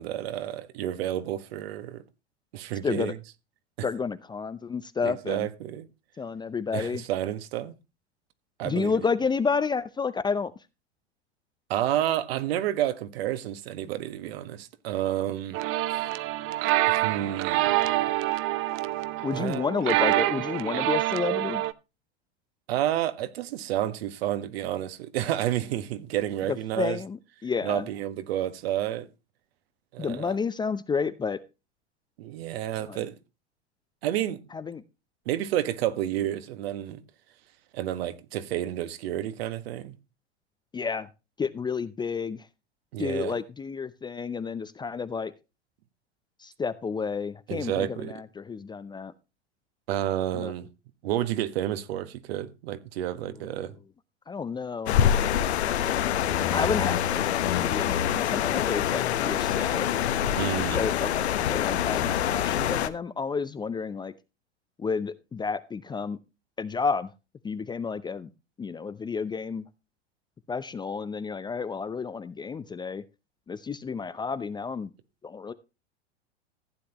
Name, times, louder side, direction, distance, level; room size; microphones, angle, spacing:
voice 1, 0.0-2.0 2.5-3.2 3.8-3.9 5.0-5.8 6.7-7.8 8.6-9.1 11.7-15.6 15.9-16.1 16.9-17.7 19.2-19.7 22.7-27.0 27.6-29.0 29.9-30.4 32.2-33.1 34.0-34.4 35.2-37.0 37.7-39.9 42.9-43.4 47.5-48.2 49.9-50.7 51.0-53.7 60.3-60.8, right 12 dB, 60° right, 1.5 m, -30 dB
voice 2, 3.8-5.5 6.2-7.0 8.6-10.5 19.2-21.6 26.8-27.9 30.0-31.4 32.9-33.0 34.5-34.8 40.7-41.1 41.4-42.4 43.0-45.3 46.4-49.1 50.3-50.5 54.3-55.0 56.5-59.9 60.7-64.1 64.8-66.2 66.6-67.1 67.4-68.3 68.6-69.6 70.5-73.0 73.5-74.9 75.2-75.5, left 5 dB, 15° left, 0.6 m, -30 dB
sound 1, 15.5-21.7, right 16 dB, 40° right, 0.8 m, -26 dB
sound 2, 54.9-62.9, left 10 dB, 70° left, 1.3 m, -25 dB
15.0 x 9.6 x 2.9 m
hypercardioid pair, 100°, 34 cm